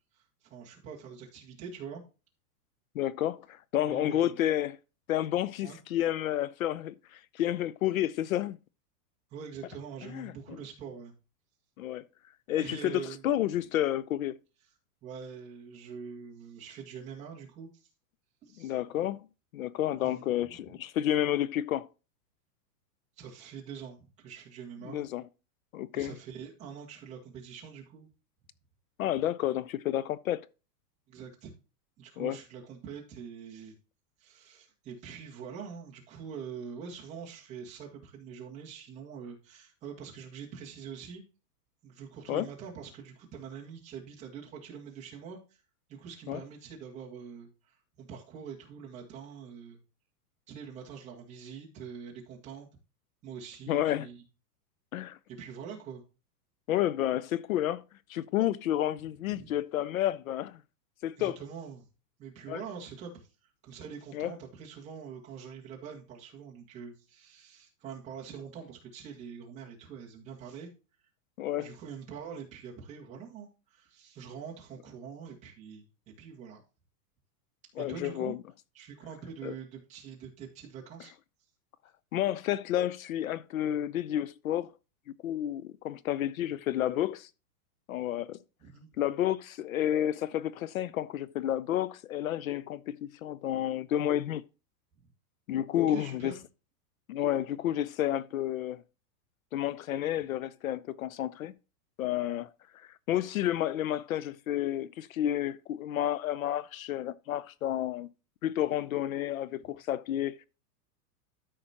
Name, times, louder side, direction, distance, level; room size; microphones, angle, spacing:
voice 1, 0.1-2.0 3.9-4.4 5.6-5.8 9.3-11.1 12.6-13.3 15.0-17.9 18.4-18.7 20.0-20.7 23.2-25.0 25.9-28.1 31.1-31.5 32.0-33.7 34.2-41.2 41.8-45.6 45.9-49.8 50.5-52.7 53.2-54.2 55.3-56.0 59.3-59.5 61.2-61.8 62.2-70.7 71.6-76.6 77.8-78.3 78.7-81.1 88.6-88.9 95.0-95.1 95.8-96.4 109.6-109.7, right 7 dB, 15° right, 1.7 m, -44 dB
voice 2, 2.9-4.8 5.1-8.6 10.0-10.3 11.8-12.0 12.5-14.4 18.6-19.2 19.5-21.9 24.8-25.2 25.7-26.2 29.0-30.5 32.2-32.4 42.3-42.5 46.3-46.4 53.7-54.1 54.9-55.2 56.7-57.8 58.1-60.6 61.0-61.4 62.5-62.6 64.1-64.3 71.4-71.7 77.8-78.4 79.4-79.5 82.1-84.7 85.2-87.3 87.9-88.4 89.0-94.4 95.5-96.3 97.1-98.8 99.5-101.5 102.0-102.5 103.1-108.1 108.4-110.5, left 12 dB, 60° left, 0.5 m, -30 dB
13.0 x 5.1 x 2.8 m
supercardioid pair, 180°, 48 cm